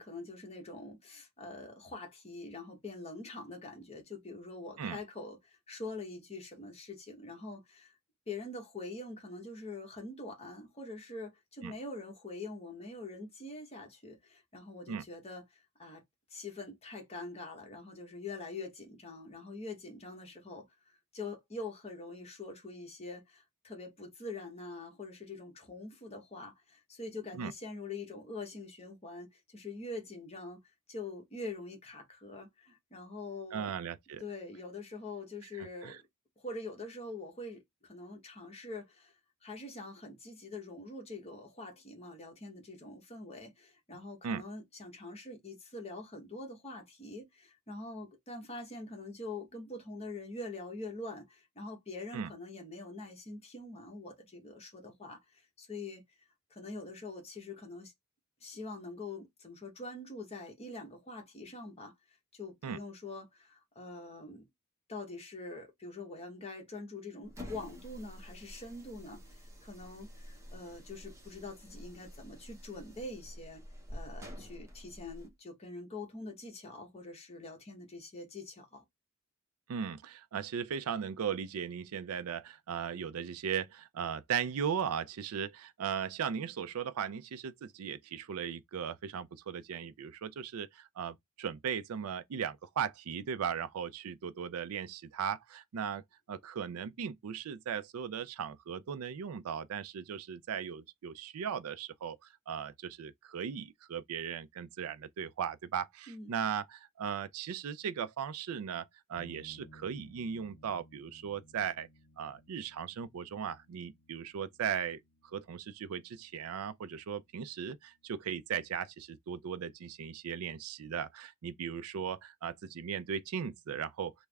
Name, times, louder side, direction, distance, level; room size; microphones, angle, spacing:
voice 1, 0.0-8.0 8.3-16.0 16.3-30.6 30.9-33.8 34.2-36.0 36.4-39.1 39.4-56.0 56.5-57.9 58.4-61.9 62.3-64.5 64.9-73.6 73.9-78.8 106.1-106.3, left 2 dB, 30° left, 1.1 m, -44 dB
voice 2, 33.5-34.2 35.6-36.0 44.2-44.4 52.1-52.3 62.6-62.8 79.7-102.2 102.5-111.9 112.2-124.1, right 7 dB, 85° right, 0.4 m, -37 dB
sound 1, 67.2-75.3, equal, 15° right, 0.8 m, -49 dB
sound 2, 109.2-118.7, equal, 80° left, 0.7 m, -61 dB
3.4 x 2.1 x 3.4 m
head